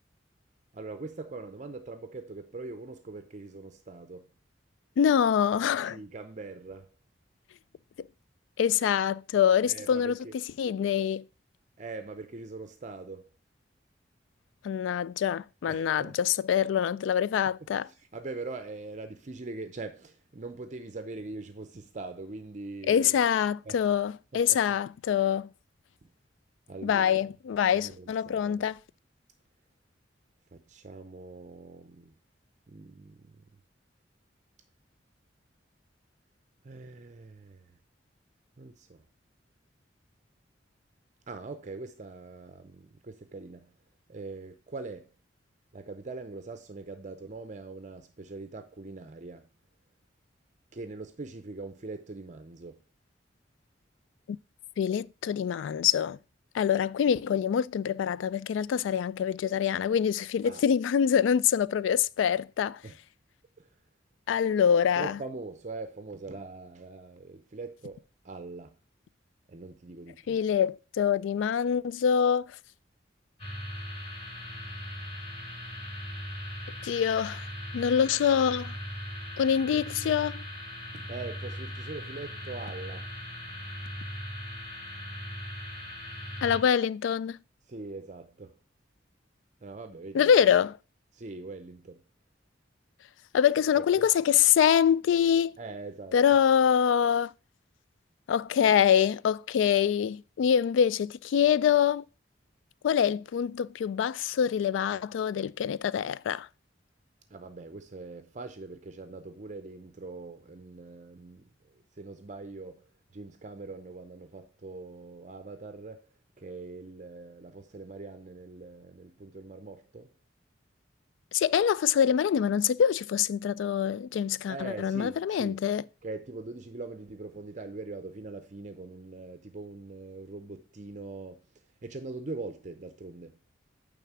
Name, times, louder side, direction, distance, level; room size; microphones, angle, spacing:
voice 1, 0.7-4.3 5.8-6.9 9.7-10.3 11.8-13.3 15.7-16.1 17.6-23.1 23.6-23.8 24.3-24.6 26.0-26.1 26.7-27.3 27.7-28.6 30.5-32.1 32.7-33.4 36.6-37.8 38.6-39.0 41.3-43.8 44.1-45.1 45.7-49.5 50.7-52.8 60.4-60.6 62.8-63.0 63.6-63.7 65.0-68.8 69.5-70.4 80.9-83.1 87.6-88.6 89.6-90.3 91.1-92.0 93.7-94.1 95.6-96.2 107.3-116.1 116.4-120.1 124.5-125.6 126.0-131.5 131.8-133.4, right 3 dB, 40° right, 0.6 m, -42 dB
voice 2, 5.0-6.0 8.6-10.2 10.6-11.2 14.6-17.9 22.9-25.5 26.8-28.8 54.8-56.2 56.5-62.8 64.3-65.1 70.3-72.5 76.8-77.5 77.7-78.8 79.4-80.4 86.4-87.4 90.1-90.7 93.3-95.6 96.1-97.3 98.3-102.0 102.8-106.5 121.3-125.8, left 8 dB, 85° left, 0.3 m, -25 dB
sound 1, 73.4-86.6, equal, 35° left, 2.9 m, -39 dB
9.1 x 3.6 x 6.0 m
head